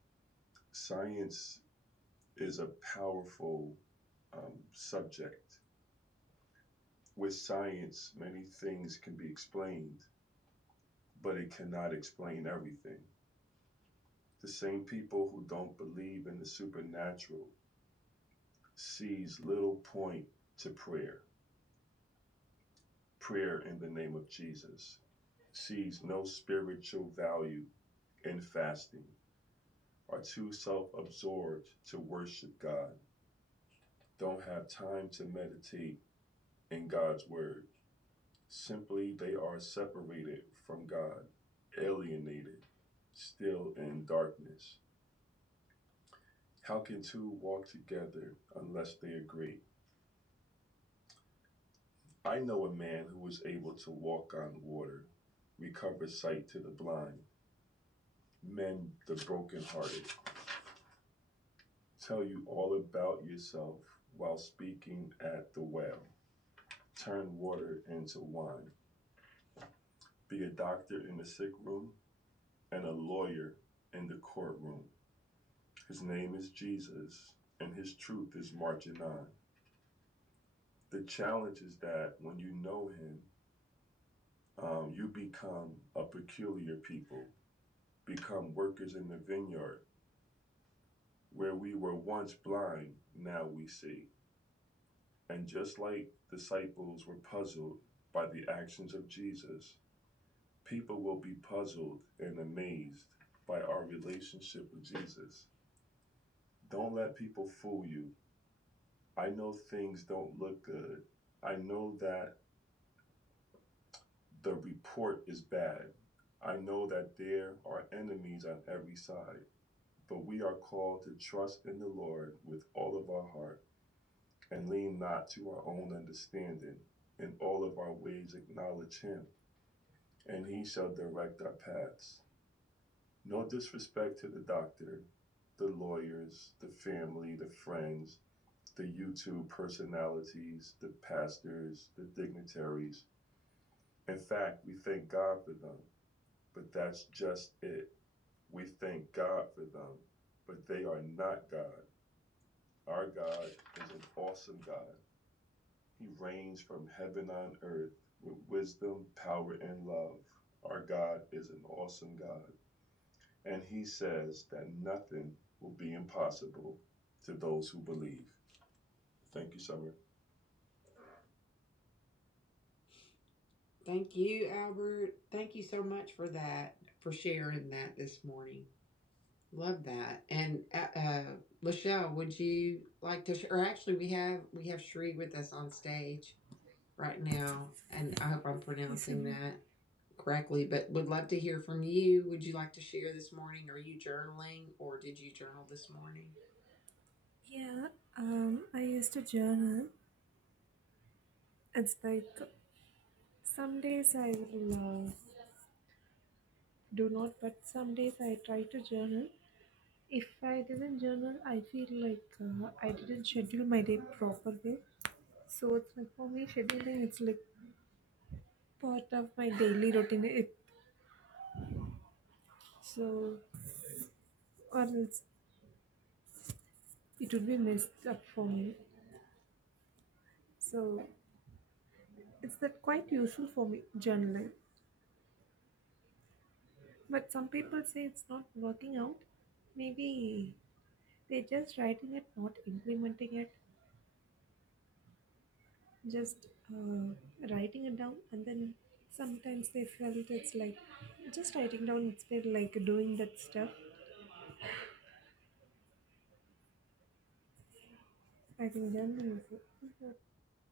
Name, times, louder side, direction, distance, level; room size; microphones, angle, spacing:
voice 1, 0.7-1.6 2.4-3.8 4.3-5.3 7.2-10.0 11.1-13.1 14.4-17.5 18.8-20.2 20.6-21.2 23.2-25.0 25.5-27.7 28.2-29.1 30.1-33.0 34.2-36.0 36.7-37.6 38.5-41.3 41.7-42.6 43.1-44.8 46.6-49.6 52.2-55.1 55.6-57.2 58.4-60.8 62.0-66.1 66.9-68.7 69.2-69.7 70.3-71.9 72.7-73.6 73.9-74.9 75.8-77.3 77.6-79.3 80.9-83.2 84.6-87.3 88.1-89.8 91.3-94.1 95.3-96.1 96.3-97.8 98.1-99.7 100.6-103.0 103.5-105.4 106.7-108.1 109.2-111.0 111.4-112.3 114.3-115.9 116.4-119.4 120.1-123.6 124.5-126.8 127.2-129.3 130.2-132.2 133.2-135.0 135.6-138.2 138.8-143.0 144.1-145.8 146.5-147.8 148.5-150.0 150.5-151.8 152.9-155.0 156.0-157.9 158.2-160.2 160.6-162.5 163.4-166.8 167.2-168.3 169.3-169.9 170.9-171.2, equal, ahead, 1.5 m, -42 dB
voice 2, 173.9-176.7 177.0-178.7 179.5-186.3 187.0-189.6 190.2-196.3, left 2 dB, 30° left, 0.7 m, -38 dB
voice 3, 188.9-189.4 196.4-196.5 197.5-197.9 198.2-199.9 201.7-202.5 203.5-205.5 206.9-209.3 210.1-214.8 215.3-217.7 218.3-218.4 218.8-220.5 221.3-222.0 222.6-224.1 224.6-225.1 226.4-226.5 227.2-229.2 230.7-231.1 232.1-234.5 236.8-239.2 239.8-240.5 241.3-243.5 246.0-246.3 246.7-248.7 249.2-255.2 257.9-258.0 258.6-260.1, right 5 dB, 75° right, 0.4 m, -37 dB
4.5 x 2.6 x 3.4 m
head